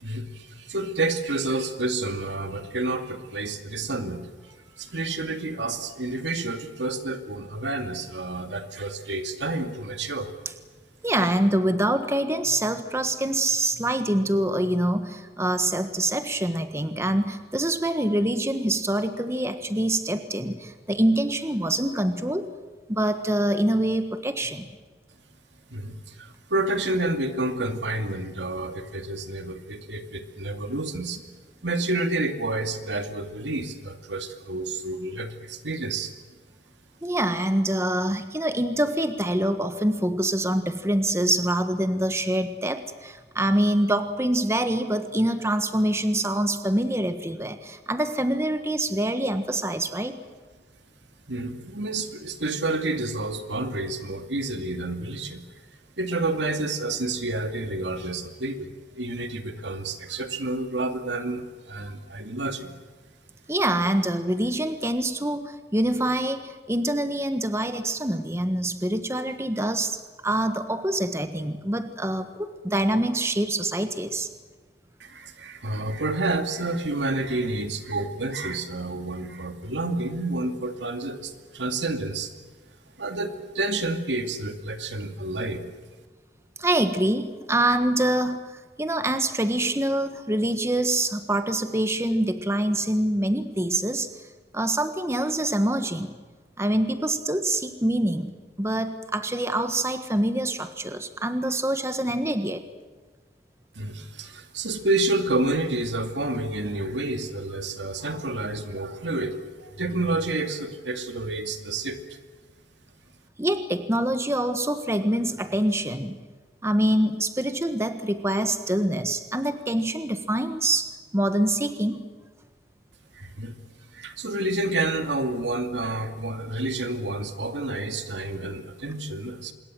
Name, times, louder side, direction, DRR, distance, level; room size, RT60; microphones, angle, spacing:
voice 1, 0.0-4.2 4.8-10.3 25.7-31.2 31.6-36.1 51.3-55.4 56.0-62.7 75.0-82.3 83.0-85.6 103.7-112.0 123.1-123.5 123.9-129.5, right 2 dB, 85° right, 7 dB, 2.4 m, -29 dB
voice 2, 11.0-22.5 22.9-24.7 37.0-50.2 63.5-70.0 70.2-74.3 86.6-94.1 94.5-96.2 96.6-102.6 113.4-116.2 116.6-122.0, right 1 dB, 15° right, 9 dB, 1.4 m, -25 dB
26.0 x 22.0 x 7.7 m, 1.4 s
head